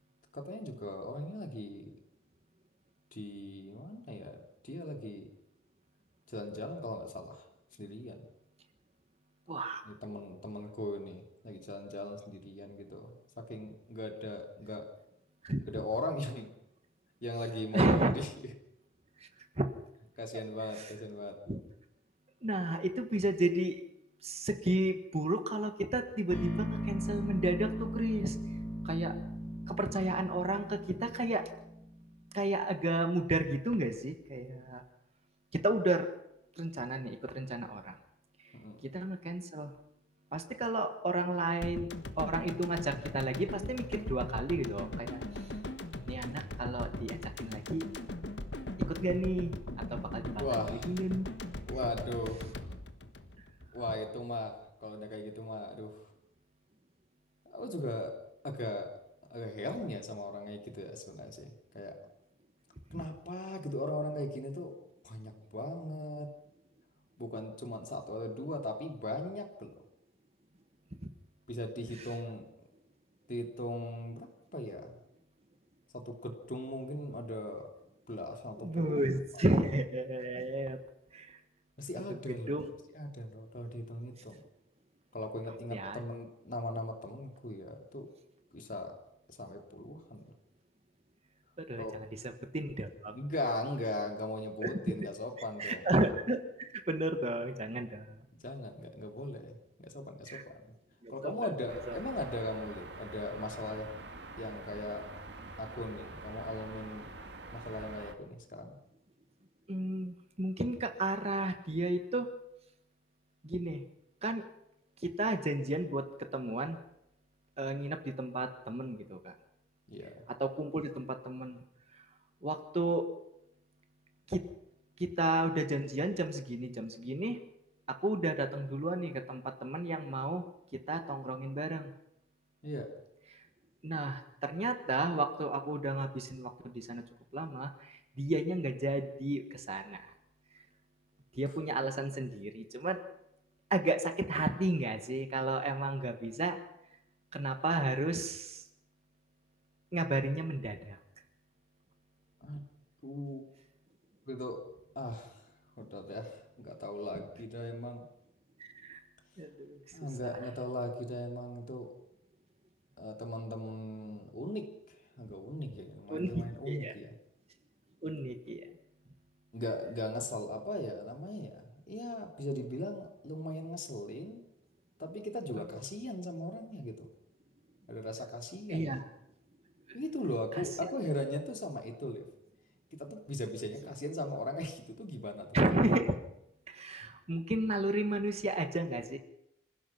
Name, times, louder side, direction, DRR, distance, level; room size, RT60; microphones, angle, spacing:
voice 1, 0.3-2.0 3.1-5.3 6.3-7.5 7.8-8.2 9.8-13.2 13.5-14.8 15.7-16.5 17.2-18.3 20.2-21.4 38.5-38.8 50.4-50.9 51.7-52.6 53.7-54.5 54.8-56.0 57.4-58.1 58.4-58.9 59.3-61.9 62.9-64.7 65.0-66.3 67.2-69.7 71.5-72.5 73.3-75.0 75.9-77.7 78.1-78.9 79.3-79.4 81.8-82.6 82.9-84.4 85.1-88.1 88.5-88.9 89.3-90.3 91.8-91.9 93.1-95.8 98.4-100.7 101.1-103.9 104.4-105.0 105.6-107.1 107.5-108.8 119.9-120.1 132.6-132.9 152.4-152.6 153.0-153.4 154.3-154.6 154.9-155.4 155.8-158.1 159.9-161.9 163.0-164.7 165.2-167.1 169.5-171.6 171.9-174.4 175.0-177.1 177.9-179.0 179.9-182.3 183.0-185.6, left 1 dB, 45° left, 4 dB, 3.0 m, -39 dB
voice 2, 9.5-9.8 15.4-15.6 17.7-18.1 19.2-19.3 19.6-19.7 20.8-20.9 21.5-21.6 22.4-23.8 24.2-28.4 28.8-29.1 29.7-31.5 32.3-34.8 35.5-36.1 36.6-38.0 38.4-38.5 38.8-39.7 40.3-41.9 42.2-45.5 46.0-47.8 48.9-49.5 49.9-50.4 50.7-51.3 62.9-63.0 71.0-71.1 72.0-72.1 78.6-80.8 81.1-81.4 82.1-82.7 85.7-86.0 91.6-91.8 92.2-93.2 94.6-95.0 95.6-98.2 100.3-100.4 101.0-101.5 101.9-102.0 109.7-112.3 113.4-113.8 114.2-114.4 115.0-116.8 117.6-119.3 120.3-121.6 121.9-122.0 122.4-123.1 124.3-124.4 125.0-127.4 128.0-130.4 130.9-131.9 133.3-133.5 133.8-137.0 137.3-140.1 141.3-143.0 143.7-146.6 147.3-148.6 149.9-151.0 158.6-159.0 159.4-159.8 160.2-160.3 166.1-166.9 168.0-168.7 178.7-179.0 179.9-180.0 180.5-180.9 185.5-186.2 186.7-189.2, right 1 dB, 35° right, 8 dB, 1.6 m, -33 dB
sound 1, 26.3-32.3, equal, 10° left, 3.1 m, -38 dB
sound 2, 41.6-53.9 54.2-54.3, left 1 dB, 70° left, 1.5 m, -40 dB
sound 3, 101.7-108.1, right 2 dB, 65° right, 2.2 m, -46 dB
27.0 x 16.0 x 6.0 m, 0.78 s
head